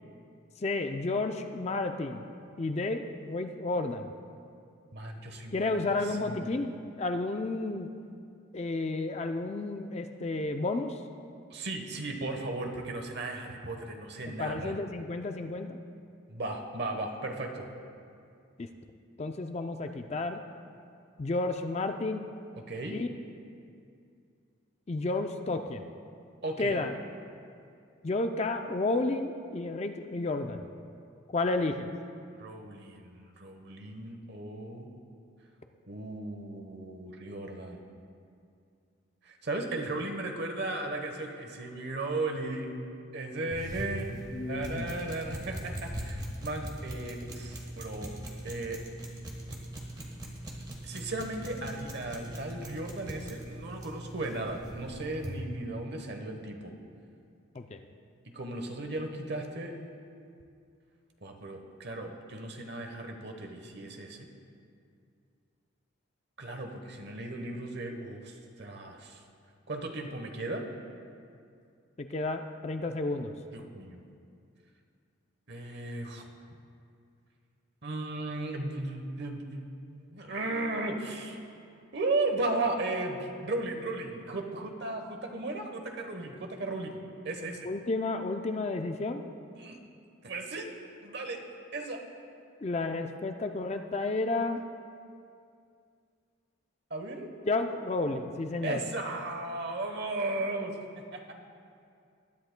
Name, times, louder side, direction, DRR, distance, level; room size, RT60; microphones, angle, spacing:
voice 1, 0.6-2.3 2.6-4.1 5.5-6.7 7.0-7.9 8.5-11.0 14.3-15.8 18.6-18.7 19.2-20.4 21.2-22.3 22.9-23.1 24.9-25.8 26.6-26.9 28.0-30.6 31.3-31.9 44.3-45.1 57.5-57.9 72.0-73.3 87.6-89.2 92.6-94.6 97.5-98.8, left 2 dB, 30° left, 6 dB, 0.4 m, -31 dB
voice 2, 4.9-6.6 11.5-14.8 16.3-17.7 22.7-23.0 26.4-26.8 32.4-34.9 35.9-37.8 39.2-42.8 43.1-48.1 48.4-48.8 50.8-56.7 58.3-59.8 61.2-64.3 66.4-69.2 69.7-70.6 73.5-74.0 75.5-76.3 77.8-81.4 81.9-87.0 87.2-87.7 89.6-89.9 90.2-90.7 91.0-91.4 91.7-92.0 96.9-97.3 98.6-101.3, right 2 dB, 50° right, 4 dB, 1.0 m, -36 dB
sound 1, 43.5-55.4, right 1 dB, 20° right, 1.2 m, -41 dB
20.0 x 10.5 x 2.2 m, 2.4 s
head